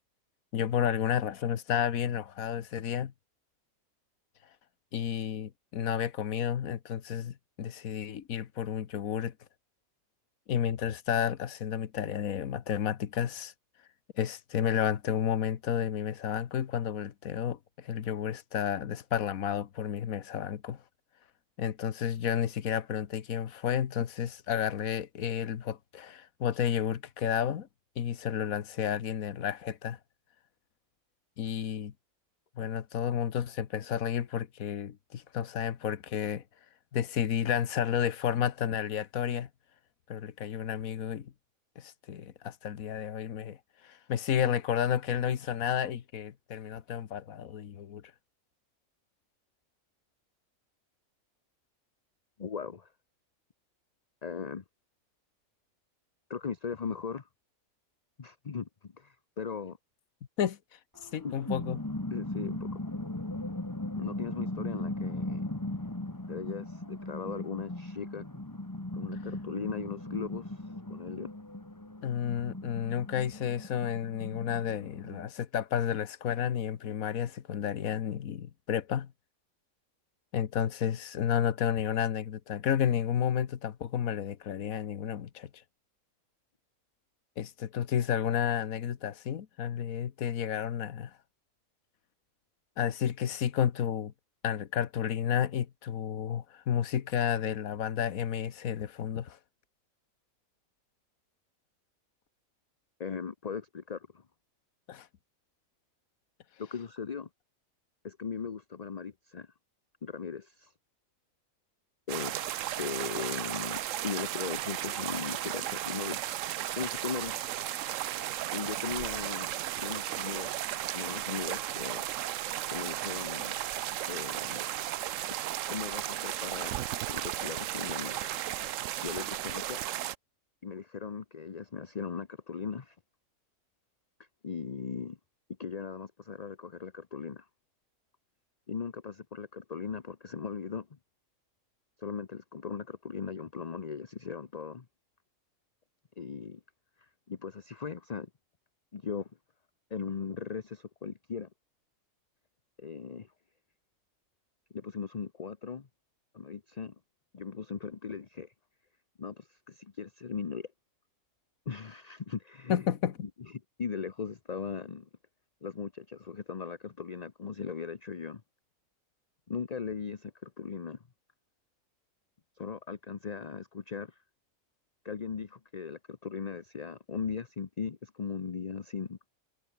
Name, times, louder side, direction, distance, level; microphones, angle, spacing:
voice 1, 0.5-3.1 4.9-9.3 10.5-13.5 14.1-20.8 21.6-27.7 28.0-30.0 31.4-31.9 32.6-36.4 36.9-39.5 40.1-41.3 41.8-48.0 60.4-60.8 61.1-61.8 72.0-79.1 80.3-85.5 87.4-91.2 92.8-94.1 94.4-99.4 104.9-105.1 162.7-163.2, left 9 dB, 80° left, 1.5 m, -31 dB
voice 2, 52.4-52.9 54.2-54.6 56.3-57.3 58.2-59.8 61.2-61.3 62.1-62.8 64.0-65.5 66.3-68.3 68.9-70.6 70.9-71.4 103.0-104.2 106.6-107.3 108.0-109.5 110.0-110.7 112.1-112.5 112.8-116.2 116.8-117.4 118.5-120.5 120.9-122.3 122.7-123.6 124.1-124.6 125.7-128.4 129.0-129.8 130.6-133.0 134.4-135.2 135.6-137.5 138.7-141.0 142.0-144.9 146.2-146.6 147.0-148.3 148.9-149.3 149.9-151.5 152.8-153.3 154.7-155.9 156.3-156.9 157.3-158.5 159.2-160.7 161.7-162.9 163.2-163.3 163.8-165.1 165.6-168.4 169.5-171.0 172.6-174.2 175.0-179.3, left 6 dB, 35° left, 0.8 m, -38 dB
sound 1, 61.0-75.3, left 1 dB, 15° left, 1.9 m, -38 dB
sound 2, 112.1-130.2, right 12 dB, 70° right, 1.0 m, -35 dB
omnidirectional pair, 1.4 m